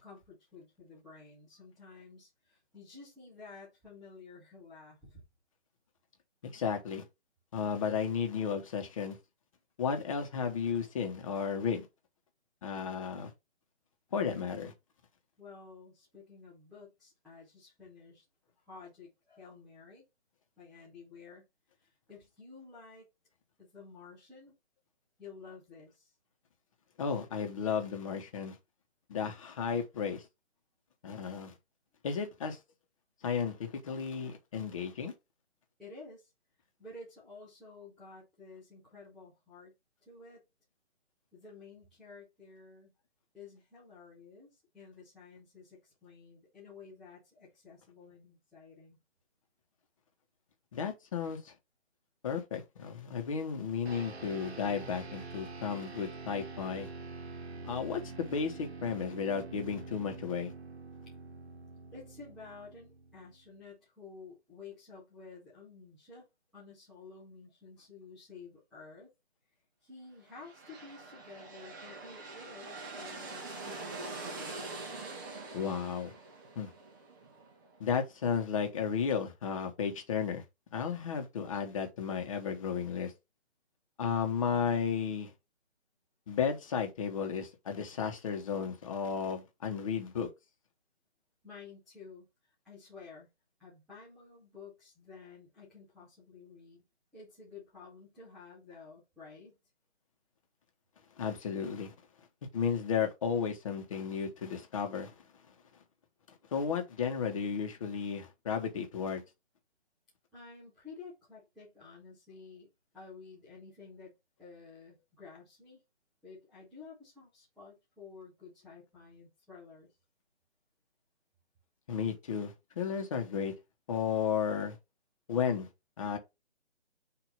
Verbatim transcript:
comfort food for the brain. Sometimes you just need that familiar laugh. Exactly. Uh, but I need new obsessions. What else have you seen or read? Uh, for that matter. Well, speaking of books, I just finished Project Hail Mary by Andy Weir. If you liked The Martian, you'll love this. Oh, I love The Martian. The high praise. Uh, is it as scientifically engaging? It is, but it's also got this incredible heart to it. The main character is hilarious, and the science is explained in a way that's accessible and exciting. That sounds perfect. You know, I've been meaning to dive back into some good sci-fi. Uh, what's the basic premise without giving too much away? It's about an astronaut who wakes up with amnesia on a solo mission to save Earth. He has to piece together who he is and what he wants. Wow. Hmm. That sounds like a real uh, page turner. I'll have to add that to my ever growing list. Uh, my bedside table is a disaster zone of unread books. Mine too. I swear. I buy more books than I can possibly read. It's a good problem to have, though, right? Absolutely. It means there's always something new to discover. So, what genre do you usually gravitate towards? I'm pretty eclectic, honestly. I'll read anything that uh, grabs me, but I do have a soft spot for good sci fi and thrillers. Me too. Thrillers are great for when uh,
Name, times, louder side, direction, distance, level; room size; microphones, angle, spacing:
voice 1, 0.0-5.2 15.4-18.2 18.6-20.0 20.6-21.5 21.8-23.1 23.6-24.5 25.2-26.1 35.8-36.3 36.8-39.7 40.0-40.4 41.3-42.9 43.3-49.0 61.1-61.2 61.9-66.3 66.5-69.1 69.8-74.6 91.4-93.3 93.6-96.8 97.1-99.6 110.3-114.1 114.4-115.8 116.2-119.9, left 4 dB, ahead, 0.4 m, -52 dB
voice 2, 6.4-7.0 7.5-9.2 9.8-11.9 12.6-13.3 14.1-14.7 27.0-28.6 29.1-30.2 31.0-31.5 32.0-32.6 33.2-35.1 50.7-51.5 52.2-56.9 57.6-60.5 75.5-76.1 76.5-76.7 77.8-80.4 80.7-83.1 84.0-85.3 86.3-90.3 101.2-101.9 102.5-105.1 106.5-109.2 121.9-123.5 123.9-124.8 125.3-125.7 126.0-126.2, left 6 dB, 30° left, 1.3 m, -33 dB
sound 1, 53.8-63.5, right 4 dB, 70° right, 1.2 m, -46 dB
sound 2, 70.3-78.0, right 3 dB, 20° right, 0.9 m, -44 dB
6.3 x 2.9 x 5.2 m
figure-of-eight pair, 150°, 34 cm